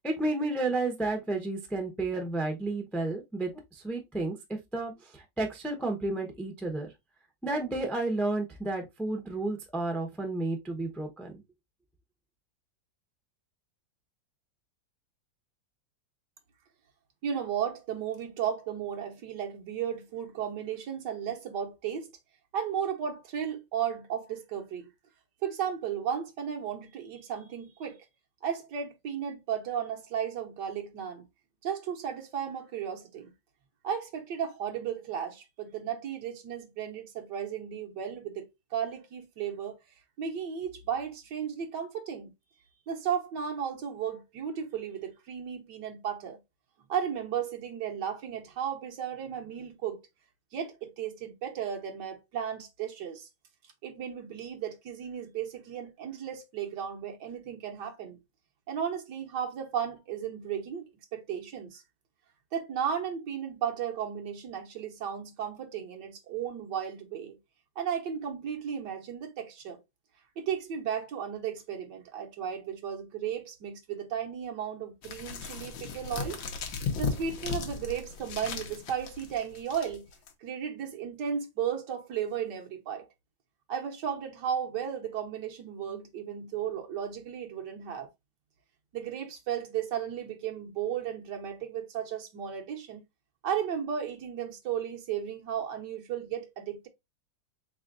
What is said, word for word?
It made me realize that veggies can pair widely well with sweet things if the texture complement each other. That day I learned that food rules are often made to be broken. You know what? The more we talk, the more I feel like weird food combinations are less about taste and more about thrill or of discovery. For example, once when I wanted to eat something quick, I spread peanut butter on a slice of garlic naan just to satisfy my curiosity. I expected a horrible clash, but the nutty richness blended surprisingly well with the garlicky flavor, making each bite strangely comforting. The soft naan also worked beautifully with the creamy peanut butter. I remember sitting there laughing at how bizarre my meal cooked, yet it tasted better than my planned dishes. It made me believe that cuisine is basically an endless playground where anything can happen. And honestly, half the fun is in breaking expectations. That naan and peanut butter combination actually sounds comforting in its own wild way, and I can completely imagine the texture. It takes me back to another experiment I tried, which was grapes mixed with a tiny amount of green chili pickle oil. The sweetness of the grapes combined with the spicy, tangy oil created this intense burst of flavor in every bite. I was shocked at how well the combination worked, even though lo- logically it wouldn't have. The grapes felt they suddenly became bold and dramatic with such a small addition. I remember eating them slowly, savoring how unusual yet addictive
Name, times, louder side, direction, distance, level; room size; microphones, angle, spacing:
voice 1, 0.0-6.9 7.4-11.3, right 2 dB, ahead, 0.4 m, -32 dB
voice 2, 17.2-22.1 22.5-24.9 25.4-28.0 28.4-31.3 31.6-33.3 33.8-39.8 40.2-42.3 42.9-46.4 46.9-50.0 50.5-53.3 53.8-58.2 58.7-61.8 62.5-67.4 67.8-69.8 70.4-76.4 77.0-80.1 80.4-83.1 83.7-88.1 88.9-93.0 93.4-96.9, right 8 dB, 70° right, 1.5 m, -34 dB
sound 1, 75.0-80.3, left 5 dB, 85° left, 1.6 m, -36 dB
4.1 x 3.9 x 2.5 m
omnidirectional pair, 2.0 m